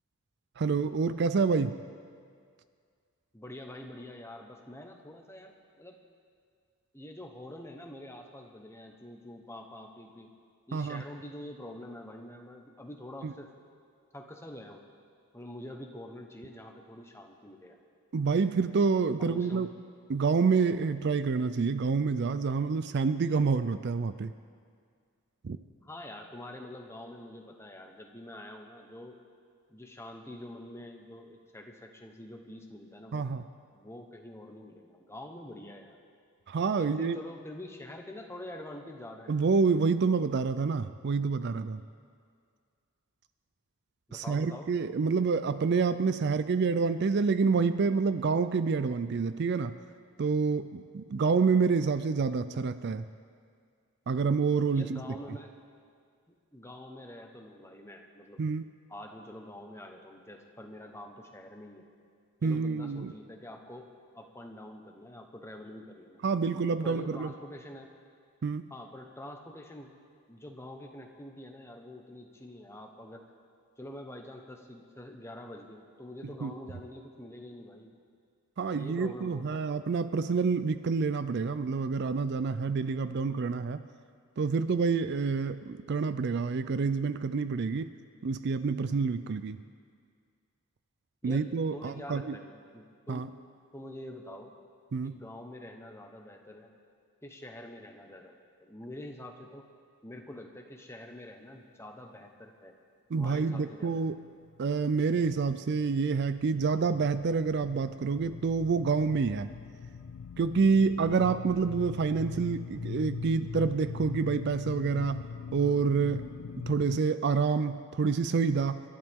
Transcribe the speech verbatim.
Hello. और कैसा है भाई? बढ़िया भाई बढ़िया यार। बस मैं ना थोड़ा सा यार मतलब ये जो हॉर्न है ना मेरे आसपास बज रहे हैं, चू चू पा पा पी पी। हाँ इस हाँ। शहरों की जो ये प्रॉब्लम है भाई, मैं मैं अभी थोड़ा उससे थक सा गया हूँ। मतलब मुझे अभी कॉर्नर चाहिए जहाँ पे थोड़ी शांति मिले यार। भाई फिर तो तेरे को मतलब मतलब गांव में ट्राई करना चाहिए। गांव में जा जहाँ मतलब शांति का माहौल होता है वहाँ पे। हाँ यार, तुम्हारे मतलब गांव में मुझे पता है यार, जब भी मैं आया हूँ ना, जो जो शांति, जो मन में जो एक सेटिस्फेक्शन सी, जो पीस मिलता है ना हाँ भाई, हाँ। वो कहीं और नहीं मिलेगा। गांव में बढ़िया है यार। हाँ वैसे ये चलो, फिर भी शहर के ना थोड़े एडवांटेज ज्यादा है। वो वही तो मैं बता रहा था ना। वही तो बता रहा था। बताओ शहर बताओ। के मतलब अपने आप में शहर के भी एडवांटेज है, लेकिन वहीं पे मतलब गांव के भी एडवांटेज है, ठीक है ना। तो गांव में मेरे हिसाब से ज्यादा अच्छा रहता है, अगर हम ओवरऑल यार चीज गांव में देखें। मैं गांव में रह तो लूं भाई मैं, मतलब हम्म आज मैं चलो गांव में आ जाता हूँ जैसे, पर मेरा काम तो शहर में ही है। चलो बंदा हम्म। सोच लेता है कि आपको अप एंड डाउन करना है, आपको ट्रैवल भी कर लेना है। हाँ बिल्कुल, अप पर डाउन जो कर लो। ट्रांसपोर्टेशन है, हम्म। हाँ पर ट्रांसपोर्टेशन, जो गांव की कनेक्टिविटी है ना यार, वो उतनी अच्छी नहीं है। आप अगर, चलो मैं बाई चांस दस ग्यारह बज गए तो मुझे तो गांव में जाने के लिए कुछ मिलेगा ही नहीं भाई। हाँ ये ये प्रॉब्लम तो तो है। है। अपना पर्सनल व्हीकल लेना पड़ेगा, मतलब अगर आना जाना है, डेली का अप डाउन करना है तो फिर तो भाई अ, करना पड़ेगा, एक अरेंजमेंट करनी पड़ेगी उसकी अपने पर्सनल व्हीकल की। नहीं यार तो तुम्हें क्या आपका भी। लगता है, तुम हाँ। तुम मुझे ये बताओ कि हम्म। गांव में रहना ज्यादा बेहतर है कि शहर में रहना ज्यादा बेहतर है? मेरे हिसाब से तो मेरे को लगता है कि शहर में रहना ज्यादा बेहतर है। तुम्हारे भाई हिसाब से क्या देखो, कहते हो? अ, मेरे हिसाब से ये है कि ज़्यादा बेहतर अगर आप बात करोगे तो वो गांव में ही है। क्योंकि अगर आप मतलब फाइनेंशियल की तरफ देखो कि भाई पैसा वगैरह और थोड़े से आराम, थोड़ी सी सुविधा,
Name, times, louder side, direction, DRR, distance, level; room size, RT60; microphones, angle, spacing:
voice 1, 0.6-1.8 10.7-11.0 13.2-13.3 18.1-19.7 20.1-24.3 25.4-25.6 33.1-33.4 36.5-37.2 39.3-41.8 44.1-49.8 50.2-53.1 54.1-55.1 58.4-58.6 62.4-63.1 66.2-67.3 68.4-68.7 76.4-76.5 78.6-83.8 84.4-87.9 88.2-89.6 91.2-92.4 93.1-93.3 94.9-95.1 103.1-104.1 104.6-109.5 110.4-115.2 115.5-116.3 116.6-118.8, right 5 dB, 50° right, 12 dB, 0.4 m, -28 dB
voice 2, 3.3-6.0 6.9-10.3 10.7-13.5 14.1-14.8 15.3-17.8 19.2-19.7 25.8-29.2 29.7-33.3 33.7-36.0 36.8-39.4 44.1-44.7 54.7-55.5 56.5-58.4 58.9-61.9 62.4-63.9 64.1-66.2 66.8-67.9 68.7-69.9 70.3-73.2 73.8-77.9 78.7-79.7 91.2-91.4 91.7-93.3 93.7-94.5 95.0-96.7 97.2-99.6 100.0-102.7 103.2-104.1, left 1 dB, 10° left, 3 dB, 1.1 m, -46 dB
sound 1, 104.3-104.7 105.0-117.0, left 5 dB, 65° left, 0.4 m, -41 dB
26.5 x 12.0 x 3.6 m, 2.1 s
head